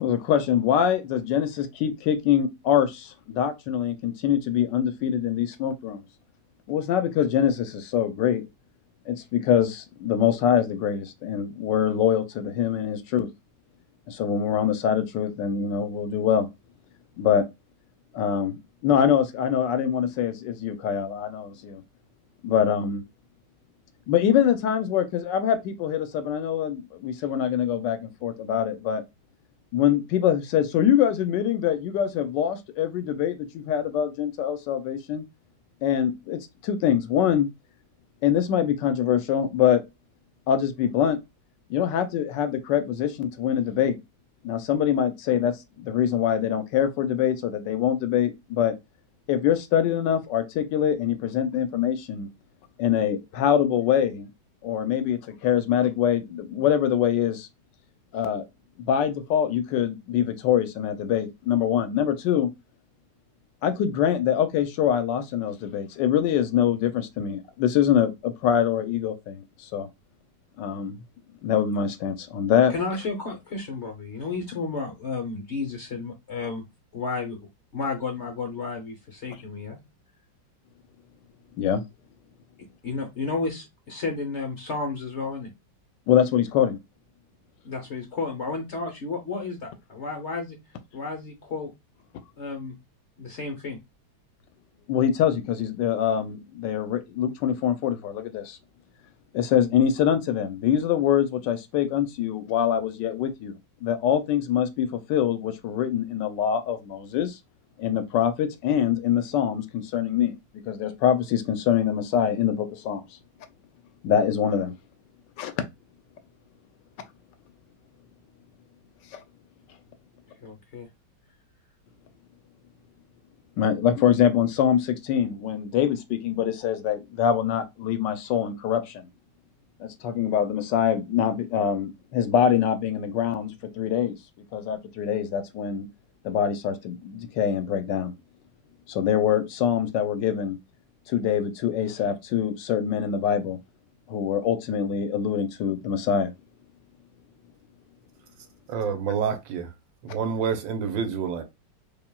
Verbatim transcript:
There's a question. Why does Genesis keep kicking arse doctrinally and continue to be undefeated in these smoke rooms? Well, it's not because Genesis is so great. It's because the Most High is the greatest, and we're loyal to the, Him and His truth. And so when we're on the side of truth, then, you know, we'll do well. But, um, no, I know, it's, I know, I didn't want to say it's, it's you, Kayala. I know it's you. But, um, but even the times where, because I've had people hit us up, and I know we said we're not going to go back and forth about it, but when people have said, so you guys admitting that you guys have lost every debate that you've had about Gentile salvation? And it's two things. One, and this might be controversial, but I'll just be blunt. You don't have to have the correct position to win a debate. Now, somebody might say that's the reason why they don't care for debates or that they won't debate. But if you're studied enough, articulate, and you present the information in a palatable way, or maybe it's a charismatic way, whatever the way is, uh, by default, you could be victorious in that debate, number one. Number two, I could grant that, okay, sure, I lost in those debates. It really is no difference to me. This isn't a, a pride or ego thing. So um, that would be my stance on that. Can I ask you a quick question, Bobby? You know, when you're talking about um, Jesus said, um, "Why, my God, my God, why have you forsaken me?" Yeah. Yeah. You know, you know, it's said in um, Psalms as well, isn't it? Well, that's what he's quoting. That's what he's quoting. But I want to ask you, what, what is that? Why, why is it? Why does he quote um, the same thing? Well, he tells you because he's the um, they are Luke twenty-four and forty-four. Look at this. It says, "And he said unto them, These are the words which I spake unto you while I was yet with you, that all things must be fulfilled which were written in the law of Moses, in the prophets, and in the Psalms concerning me." Because there's prophecies concerning the Messiah in the book of Psalms. That is one of them. Okay. Like, for example, in Psalm sixteen, when David's speaking, but it says that God will not leave my soul in corruption. That's talking about the Messiah, not um, his body not being in the ground for three days, because after three days, that's when the body starts to decay and break down. So there were psalms that were given to David, to Asaph, to certain men in the Bible who were ultimately alluding to the Messiah. Uh, Malakia, one West individualite.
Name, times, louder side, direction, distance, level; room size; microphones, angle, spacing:
voice 1, 0.0-6.0 6.7-8.4 9.1-13.3 14.1-16.5 17.2-17.4 18.1-21.8 22.4-23.0 24.1-29.0 29.7-35.2 35.8-37.5 38.2-39.8 40.5-41.2 41.7-44.0 44.4-48.8 49.3-52.3 52.8-54.3 54.6-57.5 58.1-58.4 58.8-62.5 63.6-69.9 70.6-71.0 71.4-72.7 81.6-81.8 86.1-86.8 94.9-98.6 99.3-103.5 103.8-107.4 107.8-110.3 110.7-113.0 114.0-114.7 115.4-115.5 119.1-119.2 123.6-129.1 129.8-134.2 134.5-135.9 136.2-138.1 138.9-140.6 141.1-143.6 144.1-146.3, left 9 dB, 75° left, 1.2 m, -24 dB
voice 2, 72.7-76.6 76.9-77.4 77.7-79.8 82.8-85.5 87.6-90.6 90.9-91.7 92.4-92.8 93.2-93.8 120.4-120.9, left 4 dB, 55° left, 0.8 m, -32 dB
voice 3, 148.7-149.7 150.0-151.4, right 7 dB, 80° right, 1.5 m, -28 dB
5.1 x 2.7 x 2.2 m
omnidirectional pair, 2.0 m